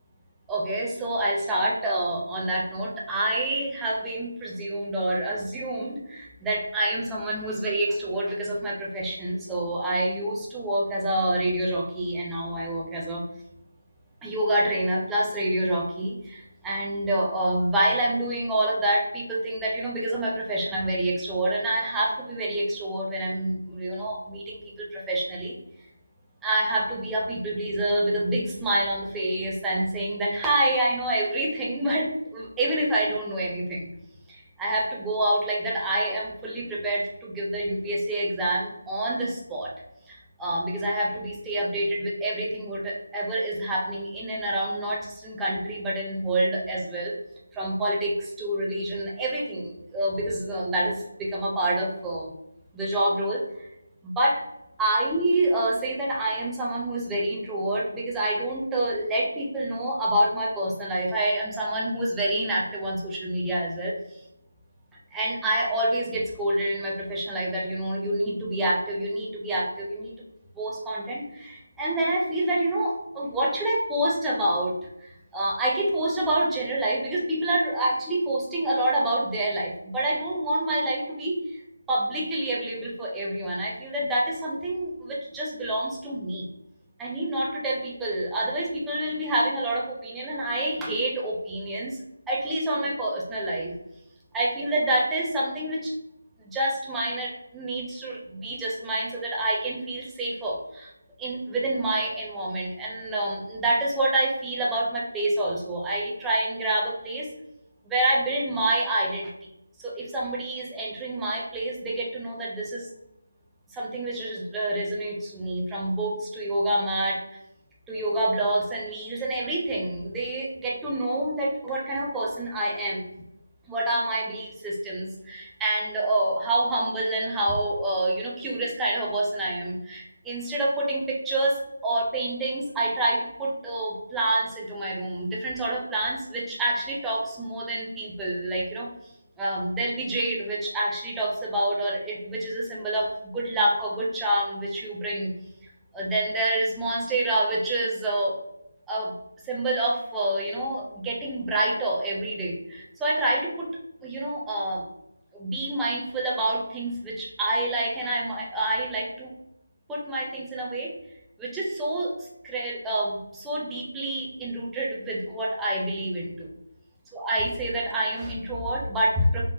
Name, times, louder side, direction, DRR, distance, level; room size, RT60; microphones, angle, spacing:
voice 1, 0.5-13.2 14.2-25.5 26.4-33.9 34.3-39.7 40.1-47.2 47.5-52.3 52.7-53.7 54.0-54.4 54.8-64.2 65.1-70.1 70.6-74.7 75.0-81.6 81.9-86.5 87.0-92.0 92.3-93.7 94.3-95.9 96.4-100.9 101.2-107.3 107.8-109.3 109.8-112.9 113.7-117.4 117.9-123.0 123.6-138.9 139.4-145.3 145.9-148.4 148.9-149.1 149.4-153.7 154.0-154.8 155.3-159.3 159.9-160.9 161.4-166.5 167.1-169.4, right 1 dB, 5° right, -5 dB, 0.4 m, -27 dB
3.8 x 2.0 x 2.5 m, 0.85 s
figure-of-eight pair, 170°, 0 cm